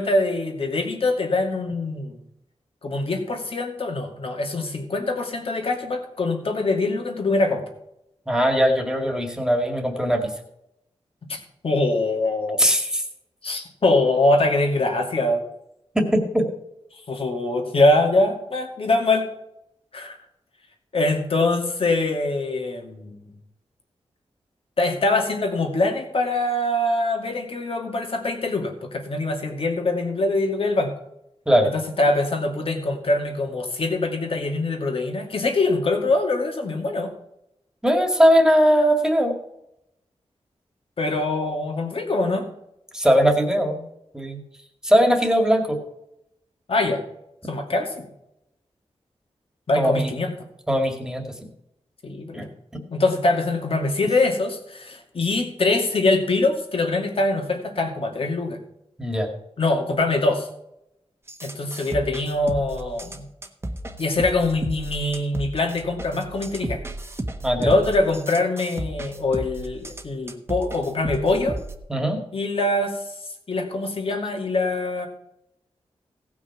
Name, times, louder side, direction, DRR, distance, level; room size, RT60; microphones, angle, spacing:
voice 1, 0.0-2.2 2.8-7.6 11.3-12.6 13.4-15.4 16.9-19.3 19.9-20.2 20.9-23.3 24.8-30.9 31.6-37.1 41.0-42.5 46.7-47.0 47.5-48.1 49.7-50.5 52.0-52.5 52.9-58.6 59.6-60.5 61.4-63.3 64.0-66.8 67.6-71.6 72.3-73.0 73.5-75.1, left 2 dB, 55° left, 2 dB, 2.4 m, -23 dB
voice 2, 8.3-10.3 12.6-13.0 15.9-16.5 31.5-31.7 37.8-39.4 42.9-43.8 44.1-44.4 44.8-45.8 49.7-50.1 50.7-51.4 52.3-52.5 52.7-52.8 59.0-59.3 67.4-67.7 71.9-72.2, equal, 5° right, 4 dB, 2.1 m, -20 dB
sound 1, 61.3-71.8, right 1 dB, 20° right, 1.2 m, -34 dB
17.0 x 6.1 x 6.0 m, 0.81 s
wide cardioid pair, 140°, 11 cm